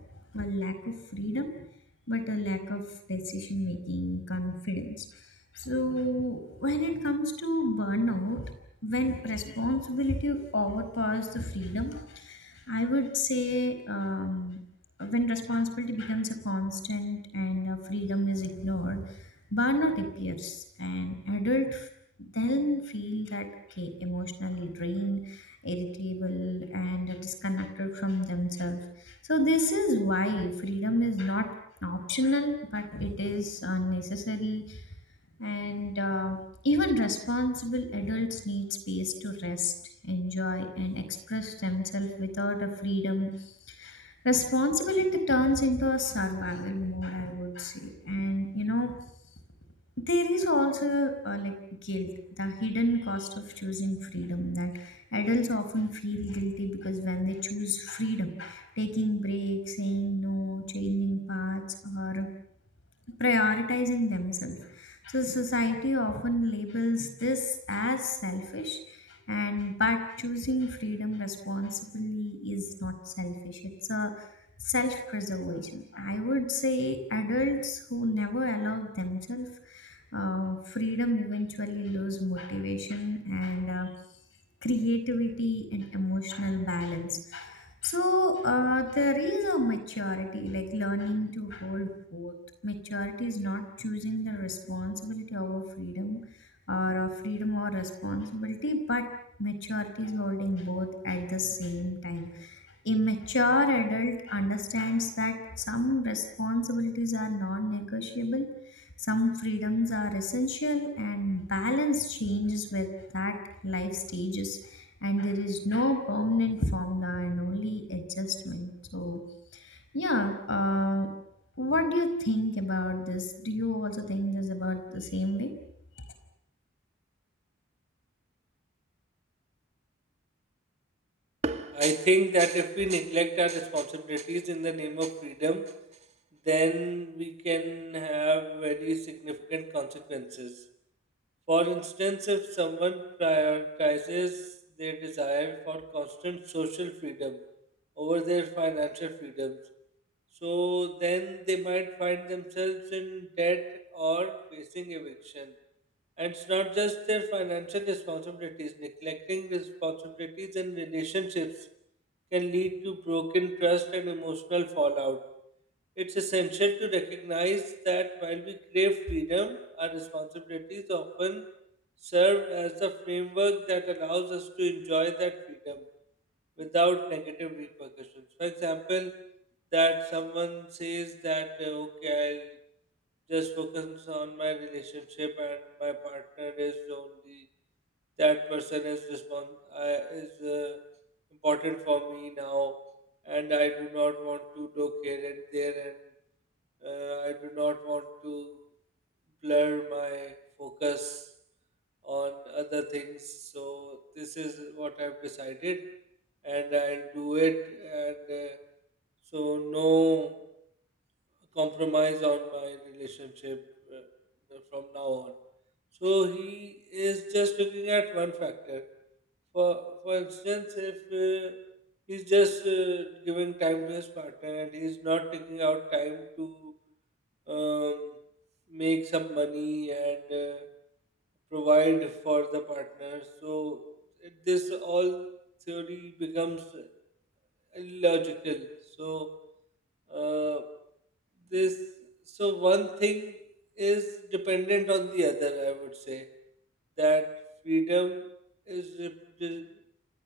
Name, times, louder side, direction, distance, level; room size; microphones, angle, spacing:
voice 1, 0.3-1.5 2.1-2.8 3.1-5.0 5.6-8.5 8.8-14.6 15.0-19.0 19.5-21.9 22.2-23.5 23.8-28.8 29.1-31.5 31.8-34.8 35.4-36.4 36.6-39.7 40.0-43.3 43.8-48.9 50.0-51.5 51.8-52.1 52.4-62.3 63.2-68.8 69.3-74.1 74.7-79.5 79.7-83.9 84.6-87.6 87.8-92.3 92.6-96.2 96.7-99.1 99.4-102.6 102.8-108.5 109.1-113.4 113.6-119.2 119.9-121.1 121.6-125.5, left 1 dB, 75° left, 4.8 m, -30 dB
voice 2, 131.4-135.8 136.5-140.6 141.5-144.5 144.8-147.4 148.0-149.6 150.4-155.5 156.2-161.6 162.3-165.3 166.0-171.4 172.1-175.8 176.6-178.1 178.4-179.2 179.7-182.5 183.3-187.4 188.2-190.8 191.4-192.8 193.3-196.0 196.8-198.5 199.4-201.2 202.0-205.9 206.4-208.6 209.3-210.5 211.6-214.1 214.5-215.3 216.0-218.8 219.5-221.6 222.1-226.7 227.5-228.1 228.7-230.7 231.5-233.9 234.2-235.3 235.7-236.9 237.7-238.7 239.0-239.4 240.1-240.6 241.5-241.9 242.4-243.4 243.8-246.3 247.0-248.2 248.7-249.7, right 2 dB, 35° right, 2.1 m, -30 dB
30.0 x 26.5 x 7.5 m
head